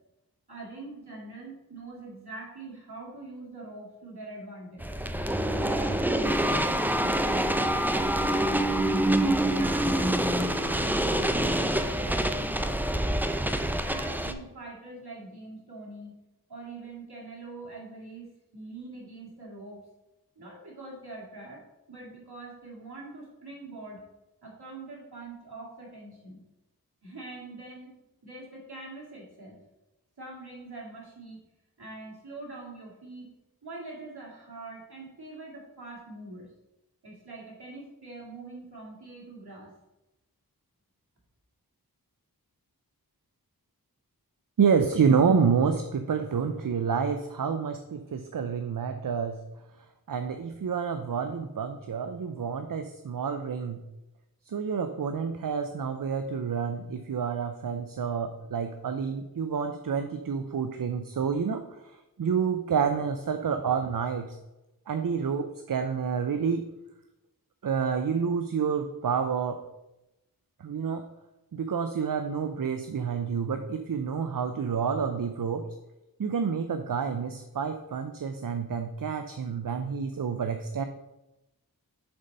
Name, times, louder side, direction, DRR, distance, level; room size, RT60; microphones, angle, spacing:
voice 1, 0.5-4.9 5.6-8.6 9.4-13.2 13.8-16.2 16.5-18.3 18.5-19.9 20.4-21.6 21.9-24.0 24.4-26.4 27.0-27.9 28.2-29.6 30.2-31.4 31.8-33.3 33.6-36.5 37.0-39.7, right 2 dB, 90° right, -4 dB, 2.2 m, -43 dB
sound 1, 4.8-14.3, right 1 dB, 5° right, 0.5 m, -26 dB
voice 2, 44.6-49.4 50.1-53.8 54.5-64.4 64.9-66.6 67.6-69.6 70.6-71.0 71.5-75.6 76.2-80.8, right 6 dB, 60° right, 7 dB, 0.5 m, -28 dB
6.9 x 4.0 x 5.3 m, 0.95 s
wide cardioid pair, 50°, 37 cm